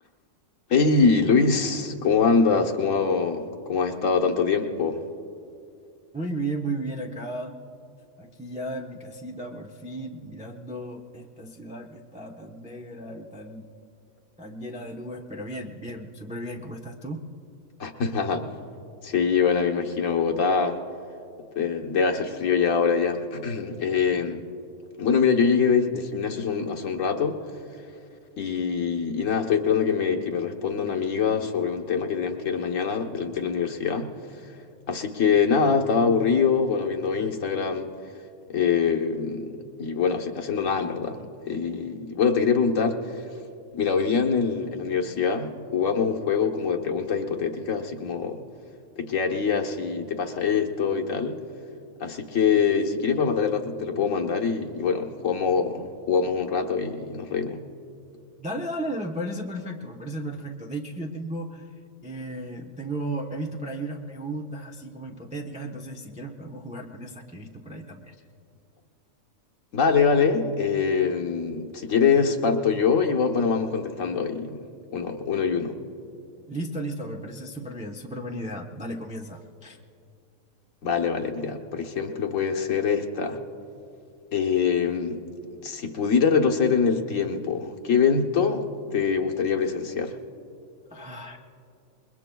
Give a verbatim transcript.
Hey Luis, ¿cómo andas? ¿Cómo, cómo has estado tanto tiempo? Muy bien, muy bien acá. Aquí ya en mi casita, por fin, mirando esta ciudad que está tan negra y tan, tan llena de nubes, pero bien, bien, súper bien. ¿Cómo estás tú? Sí, bueno, me imagino Bogotá, eh, debe hacer frío ya ahora ya. Eh, bueno, mira, yo llegué de, de gimnasio hace un, hace un rato y, y nada, estoy esperando que me, que me responda una amiga sobre un tema que tenemos que ver mañana de la, de la universidad. Así que nada, estaba aburrido, bueno, viendo Instagram eh, y bueno, haci- haciendo nada en verdad. Y bueno, te quería preguntar. Mira, hoy día en, el- en la universidad jugamos un juego como de preguntas hipotéticas, así como de qué harías si te pasa esto y tal. Así que si quieres para matar el rato te lo puedo mandar y, y bueno, jugamos, jugamos un rato y nos reímos. Dale, dale, me parece perfecto, me parece perfecto. De hecho, yo tengo, eh, tengo, he visto por ahí unas preguntas así como hipotéticas, entonces si quieres podemos jugar con esas que he visto por ahí también. Vale, vale. Eh, si quieres parto yo y bueno, vamos contestando ahí uno, uno y uno. Listo, listo, me parece súper bien, súper buena idea. Dale, comienza. Vale, vale, mira, por ejemplo puede ser esta. Eh, si pudiera retroceder en el tiempo, ¿qué evento te gustaría presenciar?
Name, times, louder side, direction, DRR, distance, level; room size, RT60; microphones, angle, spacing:
voice 1, 0.7-5.0 17.8-18.5 19.0-20.8 21.5-24.4 25.0-27.4 28.4-34.5 34.9-37.9 38.5-43.2 43.7-48.4 49.0-51.4 52.0-57.6 69.7-74.6 74.9-75.8 80.8-83.4 84.3-85.2 85.6-88.6 88.9-90.1, left 5 dB, 65° left, 3 dB, 1.4 m, -24 dB
voice 2, 6.1-7.6 8.2-13.7 14.4-17.2 58.4-61.7 62.0-68.2 76.5-79.8 90.9-91.4, right 1 dB, 5° right, 1 dB, 0.6 m, -35 dB
27.5 x 21.5 x 2.3 m, 2.6 s
omnidirectional pair, 1.5 m